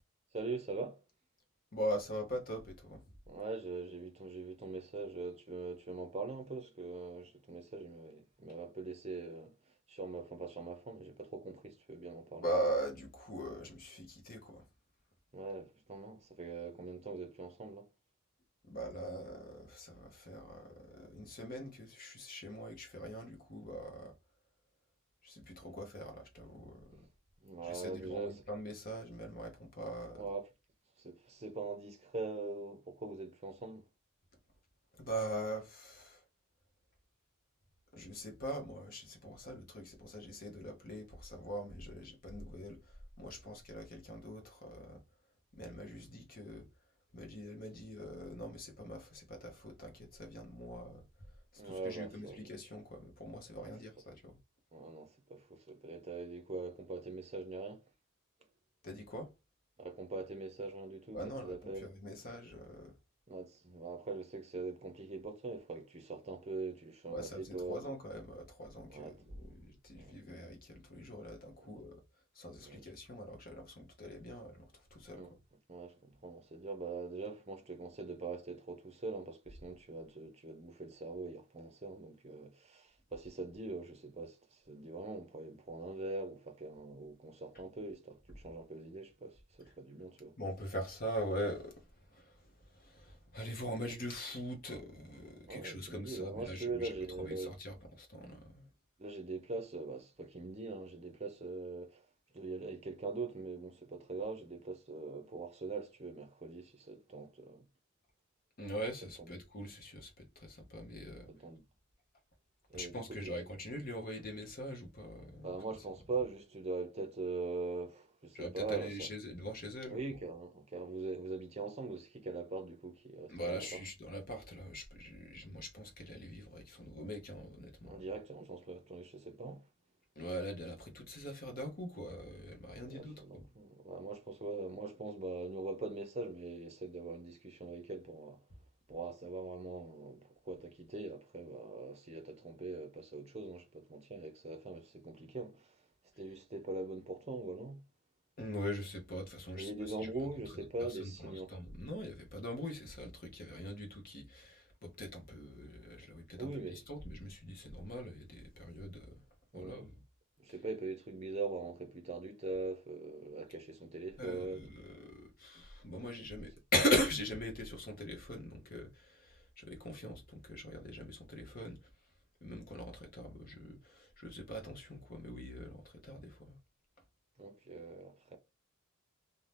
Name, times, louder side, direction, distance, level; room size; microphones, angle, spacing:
voice 1, 0.3-1.0 3.3-9.6 9.9-12.5 15.3-17.9 25.6-25.8 26.9-27.1 27.4-28.4 30.2-30.4 31.0-33.8 43.4-43.6 51.6-52.4 53.6-53.7 54.7-57.8 59.8-61.9 63.3-67.8 68.9-69.6 70.0-70.2 71.6-71.8 72.6-72.9 75.1-75.3 75.7-90.4 95.5-97.6 99.0-102.1 102.3-107.7 109.2-109.3 111.3-111.6 112.7-113.3 115.4-119.1 119.9-123.8 127.8-129.7 132.8-138.5 138.9-145.9 146.2-147.8 149.5-151.6 156.4-156.8 159.5-159.9 160.4-164.7 177.4-178.4, right 3 dB, 30° right, 0.6 m, -42 dB
voice 2, 1.7-3.0 12.4-14.7 18.6-24.1 25.2-26.9 27.6-30.2 34.9-36.2 37.9-45.0 45.5-46.7 47.1-51.1 51.5-54.4 58.8-59.3 61.1-63.0 67.1-69.1 69.5-72.0 72.3-75.4 90.4-92.4 92.7-96.9 97.2-98.7 108.6-111.3 112.7-115.5 118.3-120.0 123.3-128.0 130.2-133.5 148.4-150.0 151.0-159.2 159.5-159.9 164.2-171.9 172.4-176.6, equal, 45° left, 0.9 m, -42 dB
2.7 x 2.1 x 3.3 m
head